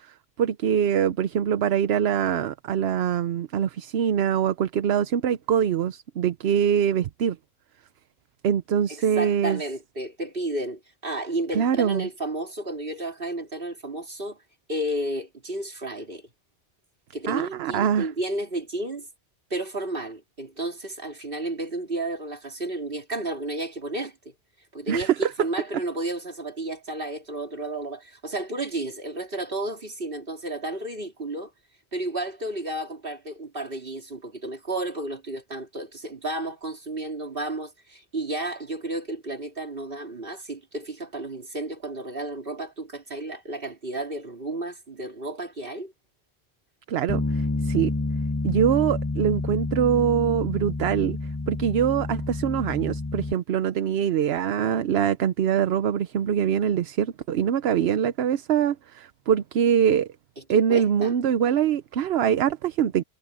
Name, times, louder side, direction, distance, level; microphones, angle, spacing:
voice 1, 0.0-7.4 8.4-9.6 11.5-12.1 17.3-18.1 24.9-25.3 46.9-47.9 48.4-51.2 51.5-60.1 60.5-63.0, right 8 dB, 80° right, 0.9 m, -23 dB
voice 2, 8.9-14.4 14.7-16.3 17.1-19.1 19.5-24.2 24.7-25.1 25.4-31.5 31.9-45.9 60.7-61.1, right 1 dB, 60° right, 3.3 m, -32 dB
Bass guitar, 47.1-53.3, left 2 dB, 20° left, 1.0 m, -29 dB
omnidirectional pair, 1.0 m